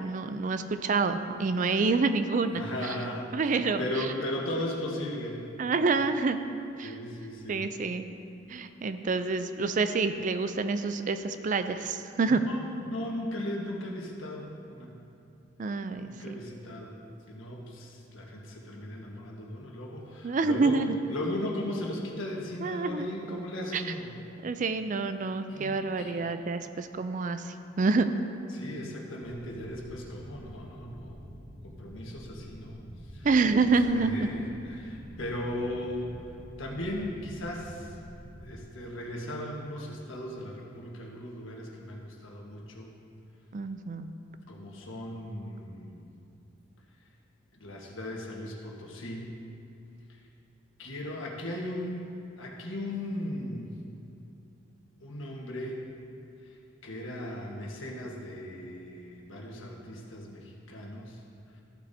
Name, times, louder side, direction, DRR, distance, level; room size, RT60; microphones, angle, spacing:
voice 1, 0.0-2.9 3.3-4.1 5.6-6.4 6.8-7.0 7.5-8.1 8.5-12.4 15.6-16.4 20.2-21.0 22.6-23.4 23.7-23.8 24.4-28.1 33.2-34.3 43.5-44.1, right 4 dB, 40° right, 9 dB, 0.4 m, -28 dB
voice 2, 2.5-5.4 6.8-7.6 12.3-15.0 16.1-16.9 17.3-20.8 21.1-24.2 25.5-26.2 28.5-31.3 31.6-32.8 33.1-33.3 33.9-36.1 36.6-38.0 38.4-42.9 44.5-46.1 47.5-49.3 50.1-50.2 50.8-53.7 55.0-55.9 56.5-61.2, left 1 dB, 85° left, -2 dB, 1.5 m, -37 dB
sound 1, 29.2-38.7, equal, 15° right, 0.7 m, -47 dB
14.0 x 8.5 x 2.8 m, 2.7 s
head